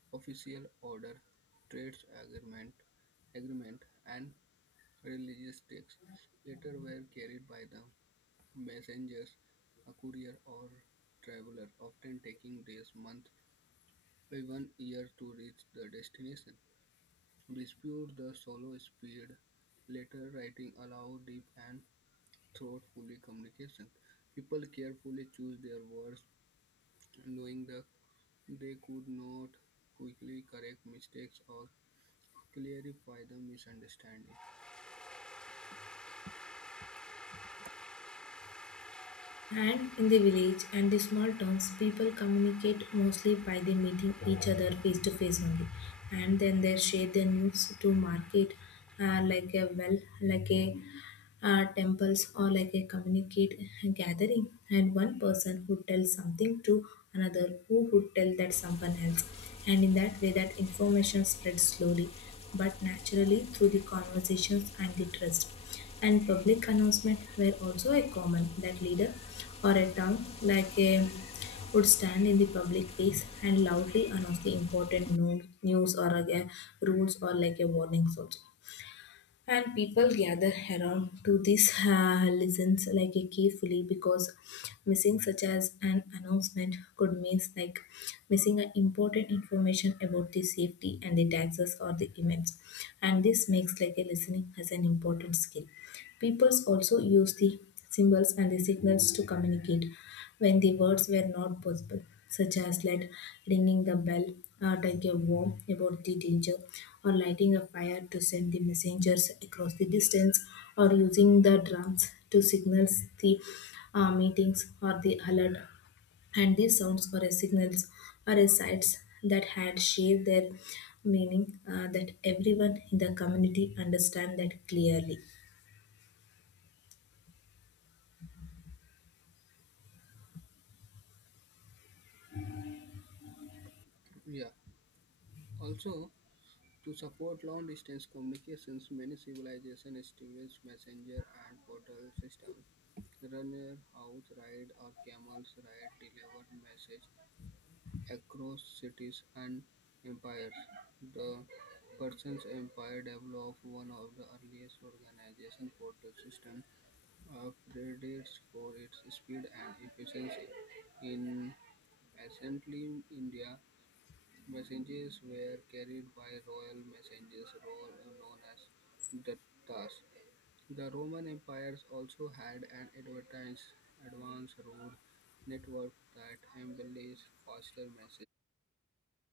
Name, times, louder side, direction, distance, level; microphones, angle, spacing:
voice 1, 0.1-1.2 1.7-2.8 3.3-4.4 5.0-7.9 8.5-9.3 9.9-10.8 11.2-13.2 14.3-16.6 17.5-19.4 19.9-21.9 22.5-26.2 27.1-27.9 28.5-29.6 30.0-31.7 32.0-32.1 32.5-34.4 35.7-35.8 36.3-36.4 36.8-36.9 37.3-37.7 134.0-134.7 135.6-136.1 136.4-142.6 143.0-147.3 147.9-149.7 150.0-163.6 164.3-170.4 170.7-175.0 175.5-178.3, right 2 dB, 50° right, 2.5 m, -48 dB
sound 1, 34.3-49.8, left 1 dB, 5° left, 5.0 m, -52 dB
voice 2, 39.5-48.6 49.0-51.1 51.4-62.1 62.5-78.4 78.7-79.1 79.5-97.6 97.9-102.0 102.3-115.7 116.3-119.0 119.2-125.2 128.4-128.5 132.3-132.9 133.2-133.5 147.9-148.0, left 6 dB, 55° left, 0.4 m, -29 dB
sound 2, 58.5-75.2, left 2 dB, 30° left, 2.3 m, -47 dB
head